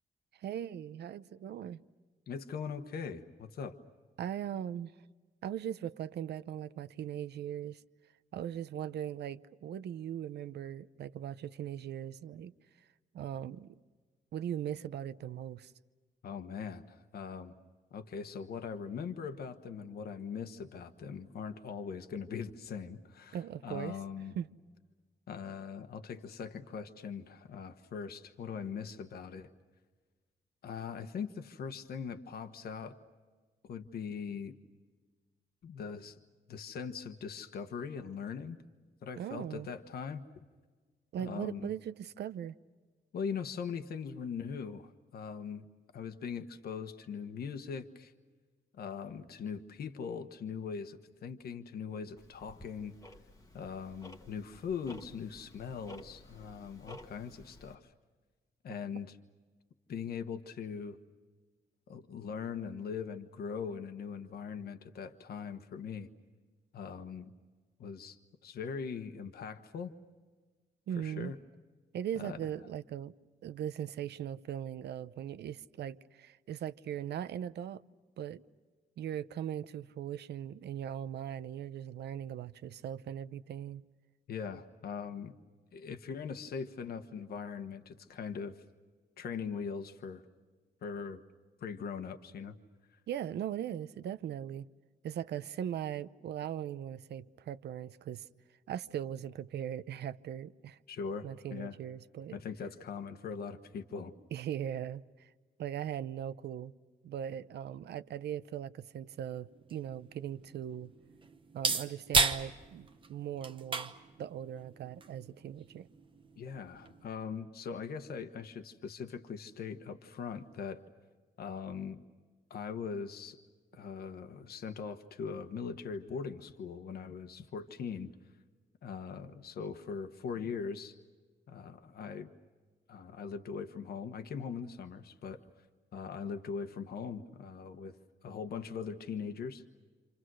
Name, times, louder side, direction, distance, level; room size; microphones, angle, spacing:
voice 1, 0.3-1.8 4.2-4.9 5.4-7.8 8.3-12.5 13.1-13.7 14.3-15.7 23.3-24.0 24.4-24.5 39.2-39.7 41.1-42.6 58.7-58.8 70.9-71.3 71.9-73.1 73.4-77.8 78.2-78.4 79.0-83.8 93.1-94.7 95.0-98.3 98.7-100.8 101.2-102.4 104.3-105.3 105.6-106.7 107.0-110.9 111.5-113.9 114.2-115.9, right 10 dB, 75° right, 0.7 m, -39 dB
voice 2, 2.3-3.8 16.2-17.5 17.9-23.4 23.6-24.3 25.3-29.5 30.6-33.0 33.6-34.6 35.6-36.2 36.5-38.6 39.0-40.5 41.2-41.7 43.1-45.6 45.9-48.1 48.8-52.9 53.5-57.9 58.6-59.2 59.9-61.0 61.9-66.1 66.7-67.3 67.8-69.9 71.0-71.4 72.1-72.5 84.3-85.4 85.7-88.5 89.2-90.2 90.8-91.2 91.6-92.5 100.9-101.8 102.3-104.1 116.4-120.8 121.4-122.0 122.5-123.4 123.7-128.1 128.8-130.9 131.5-132.3 132.9-135.4 135.9-138.0 138.2-139.7, left 6 dB, 65° left, 1.4 m, -41 dB
Tick-tock, 52.2-57.7, left 1 dB, 20° left, 1.3 m, -53 dB
sound 1, 109.1-117.1, right 4 dB, 30° right, 1.0 m, -36 dB
29.0 x 27.0 x 6.3 m
wide cardioid pair, 165°, 17 cm